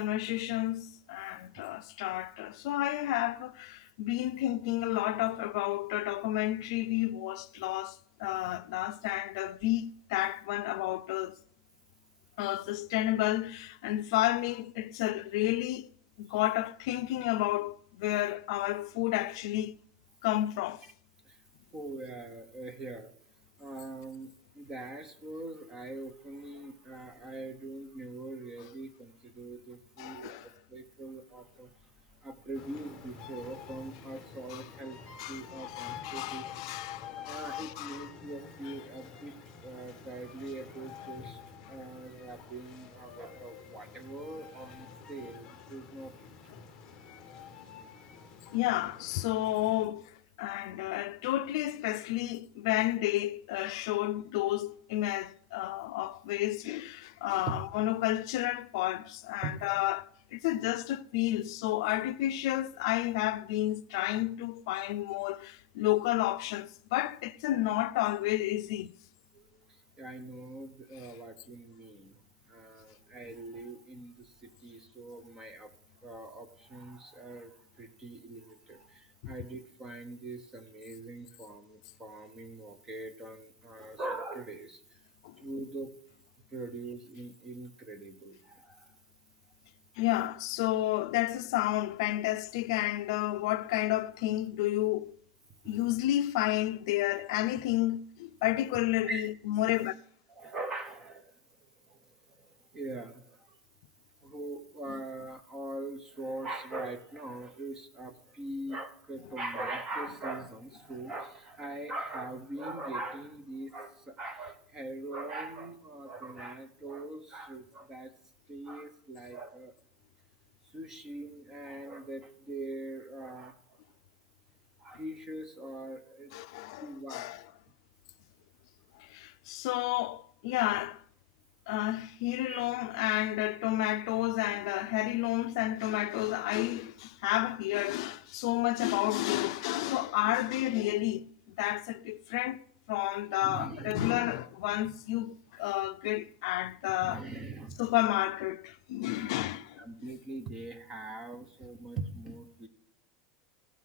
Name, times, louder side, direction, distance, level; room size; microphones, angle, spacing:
voice 1, 0.0-11.3 12.4-15.9 16.2-19.8 20.2-20.8 30.0-30.4 34.5-34.6 35.2-38.0 48.5-50.1 50.4-68.9 85.2-85.3 90.0-95.1 95.7-100.0 126.3-127.4 129.0-131.0 131.7-147.2 147.8-149.8, left 15 dB, 60° left, 0.4 m, -31 dB
voice 2, 21.7-23.1 23.6-31.7 32.2-35.0 35.3-36.5 37.2-39.3 39.6-41.4 41.7-46.3 47.4-47.5 57.3-57.6 59.4-59.7 63.1-63.2 69.3-72.1 72.5-75.7 76.0-85.0 85.4-85.9 86.5-88.9 95.6-95.8 99.0-99.3 99.7-99.9 100.3-101.3 101.9-102.1 102.4-103.6 104.2-118.1 118.5-119.7 120.7-123.8 124.8-126.4 126.8-127.4 132.5-132.7 143.4-144.1 147.0-147.8 149.8-152.7, right 2 dB, 15° right, 0.9 m, -42 dB
sound 1, 32.5-49.9, left 7 dB, 25° left, 1.4 m, -48 dB
15.0 x 5.6 x 6.3 m
supercardioid pair, 180°, 3 cm